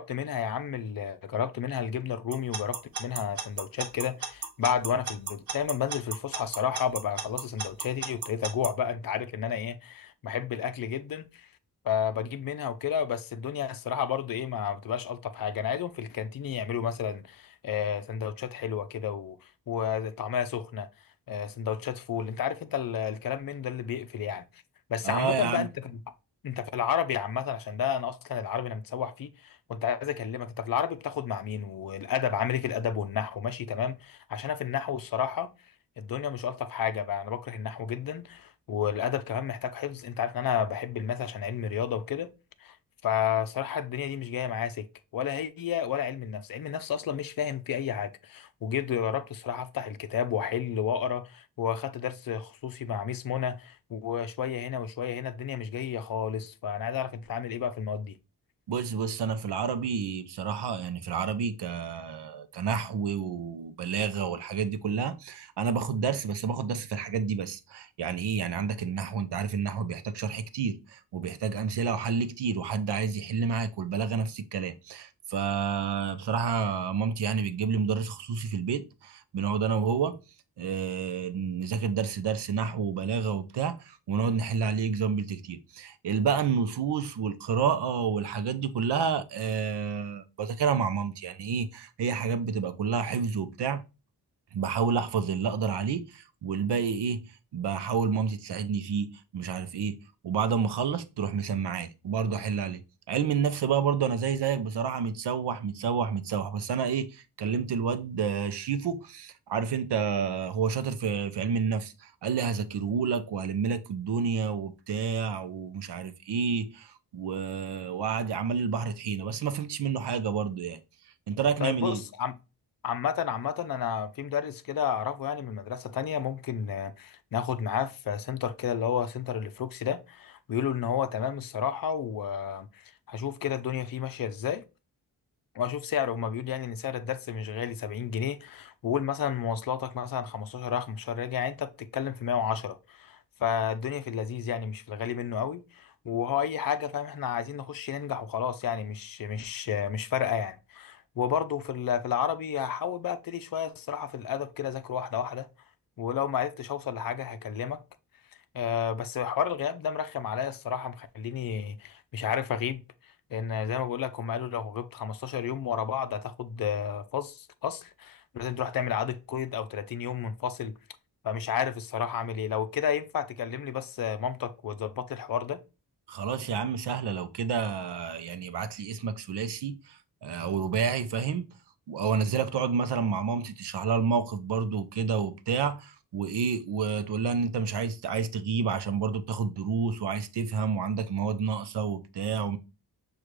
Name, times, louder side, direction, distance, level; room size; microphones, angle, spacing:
voice 1, 0.0-11.5 11.8-19.4 19.7-20.9 21.3-24.4 24.9-26.0 26.4-35.5 36.0-42.3 42.6-42.8 43.0-44.9 45.1-58.2 121.6-122.3 122.8-134.6 135.6-155.5 156.0-157.8 158.5-162.8 163.3-170.7 171.2-175.6, left 9 dB, 60° left, 0.5 m, -31 dB
Alarm / Clock, 2.3-8.7, right 5 dB, 60° right, 0.8 m, -33 dB
voice 2, 25.0-25.7 58.7-80.2 80.6-93.8 94.5-100.0 100.2-102.8 103.1-120.8 121.3-122.0 176.1-181.5 181.9-192.6, right 6 dB, 90° right, 0.5 m, -29 dB
6.4 x 2.4 x 3.0 m
wide cardioid pair, 100°, 40 cm